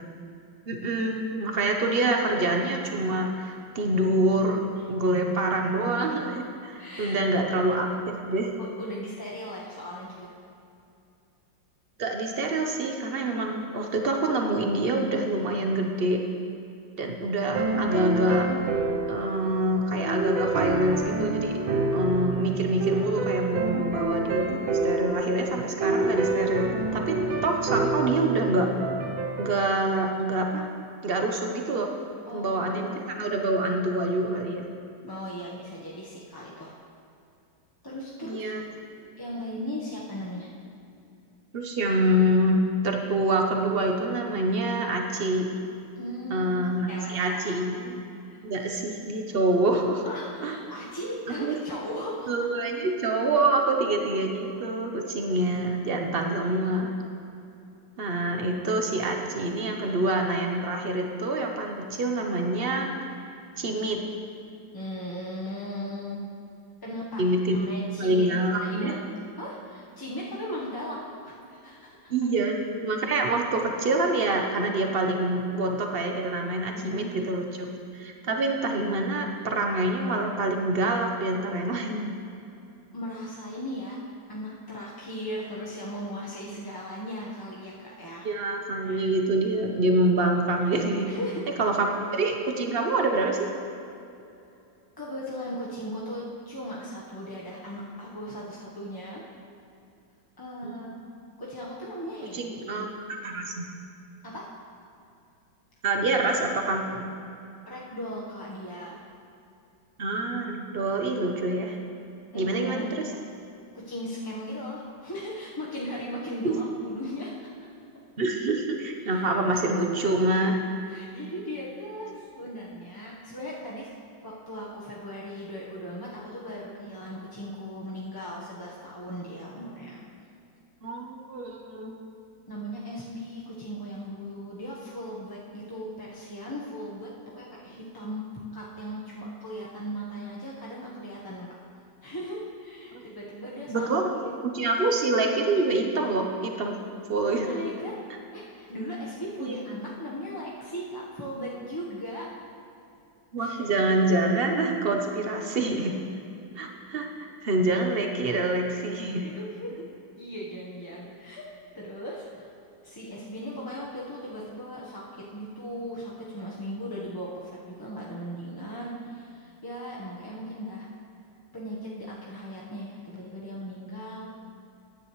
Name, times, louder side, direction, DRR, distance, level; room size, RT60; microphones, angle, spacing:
voice 1, 0.7-8.5 12.0-16.2 17.0-18.5 19.1-21.6 21.9-28.7 29.4-30.7 31.0-31.9 32.3-34.6 38.2-38.6 41.5-42.6 42.8-45.5 46.3-48.0 48.4-50.0 50.4-50.5 51.4-51.6 52.3-56.9 58.0-63.2 63.6-64.0 67.2-67.6 68.0-69.0 72.1-82.1 88.2-91.1 91.6-93.5 100.6-100.7 102.3-103.7 105.8-107.1 110.0-111.8 112.3-112.8 116.4-116.6 118.2-120.6 130.8-131.9 143.7-144.1 144.4-146.8 147.1-147.6 149.4-149.5 153.3-156.0 156.6-159.2, right 2 dB, 40° right, 3 dB, 0.9 m, -26 dB
voice 2, 6.7-7.3 8.6-10.3 32.2-33.2 35.0-36.7 37.8-38.5 39.2-40.5 46.0-46.4 46.9-47.6 48.2-48.4 50.0-52.3 64.7-66.2 66.8-67.2 67.5-68.3 68.6-69.0 69.4-72.1 76.7-77.1 82.9-84.0 84.3-88.2 88.8-89.1 91.1-91.5 95.0-99.2 100.4-101.0 101.4-102.9 104.2-104.5 107.7-109.0 112.3-112.9 113.7-117.7 119.0-119.4 120.9-123.9 124.2-130.0 132.5-138.2 138.5-141.5 142.0-143.9 144.2-144.3 146.7-146.8 147.3-147.9 148.3-152.3 153.4-153.5 159.2-159.7 160.2-161.4 161.7-162.5 162.8-170.9 171.5-174.3, equal, 15° left, -6 dB, 0.8 m, -37 dB
sound 1, 17.5-29.5, right 2 dB, 80° right, 1.7 m, -28 dB
15.0 x 9.9 x 3.2 m, 2.7 s
omnidirectional pair, 2.1 m